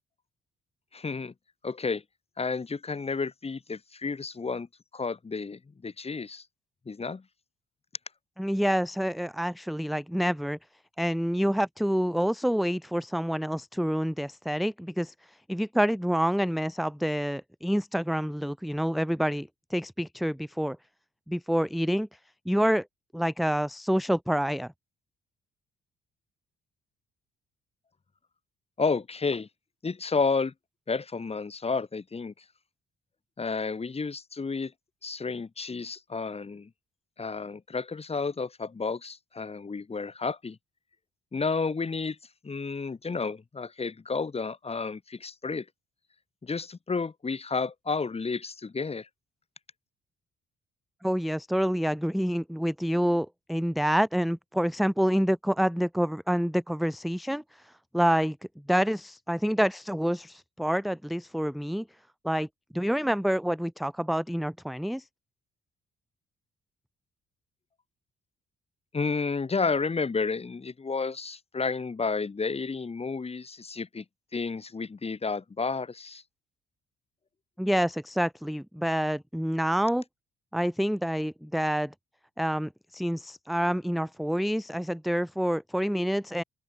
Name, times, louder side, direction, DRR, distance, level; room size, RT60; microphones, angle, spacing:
voice 1, 0.9-1.3 1.6-2.0 2.4-4.7 4.9-6.4 6.9-7.2 28.8-29.5 29.8-30.5 30.9-32.3 33.4-34.7 35.0-36.7 37.2-40.6 41.3-42.2 42.4-45.6 46.4-49.1 68.9-74.0 74.3-76.2, left 4 dB, 30° left, 6.6 m, -31 dB
voice 2, 8.4-10.6 11.0-20.8 21.3-22.1 22.5-22.9 23.1-24.7 51.0-58.4 58.7-61.8 62.2-62.5 62.7-65.1 77.6-80.0 80.5-81.9 82.4-86.4, equal, ahead, 0.9 m, -27 dB
open air
cardioid pair, 90°, 20 cm